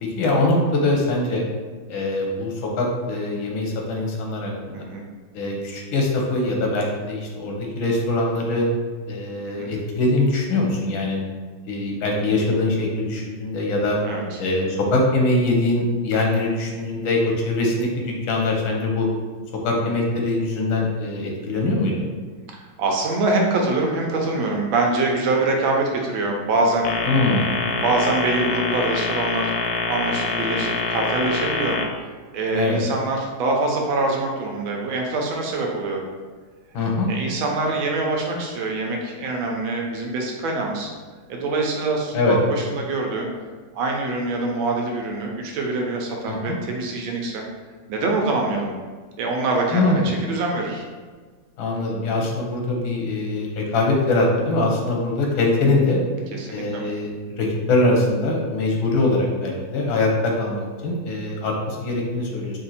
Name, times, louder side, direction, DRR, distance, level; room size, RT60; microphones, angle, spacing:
voice 1, 0.0-1.4 1.9-4.8 5.3-8.7 9.1-11.2 11.7-14.0 14.4-19.1 19.6-22.0 27.1-27.5 32.5-32.8 36.7-37.1 42.1-42.4 46.3-46.6 49.7-50.1 51.6-56.0 56.5-62.6, left 2 dB, 90° left, 0 dB, 1.6 m, -22 dB
voice 2, 14.0-14.4 22.8-26.9 27.7-31.8 32.3-36.0 37.1-40.9 41.3-42.1 42.5-43.3 43.7-47.4 47.9-48.7 49.2-50.8 56.3-56.9, right 2 dB, 85° right, 0 dB, 1.6 m, -24 dB
sound 1, 26.8-31.8, left 4 dB, 75° left, 1.1 m, -25 dB
4.4 x 2.6 x 4.1 m, 1.5 s
omnidirectional pair, 2.1 m